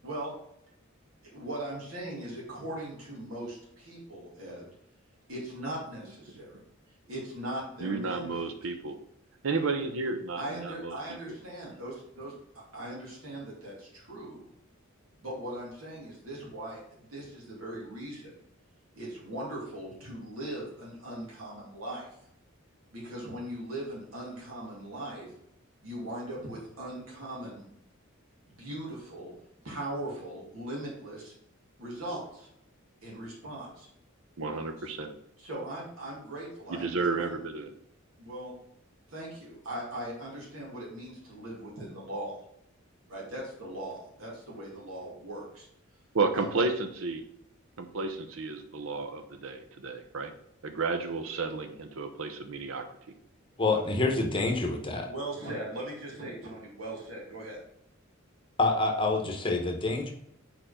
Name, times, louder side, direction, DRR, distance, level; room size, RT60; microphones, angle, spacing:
voice 1, 0.0-0.3 1.2-4.7 5.3-6.6 7.1-8.5 10.4-12.3 12.7-14.5 15.2-18.3 19.0-22.1 22.9-25.3 25.8-27.6 28.5-29.3 29.6-31.3 31.8-32.5 33.0-33.9 35.4-37.4 38.2-38.5 39.1-42.3 43.1-45.7 46.3-46.6 55.1-57.6, right 1 dB, 90° right, -5 dB, 2.3 m, -39 dB
voice 2, 7.8-8.9 9.4-11.0 11.3-11.4 34.4-35.1 36.7-37.7 46.1-46.7 47.0-47.2 47.8-50.3 50.6-52.8, right 4 dB, 70° right, 7 dB, 0.7 m, -32 dB
voice 3, 53.6-55.1 58.6-60.1, left 3 dB, 25° left, 2 dB, 0.8 m, -27 dB
4.7 x 4.4 x 4.9 m, 0.75 s
head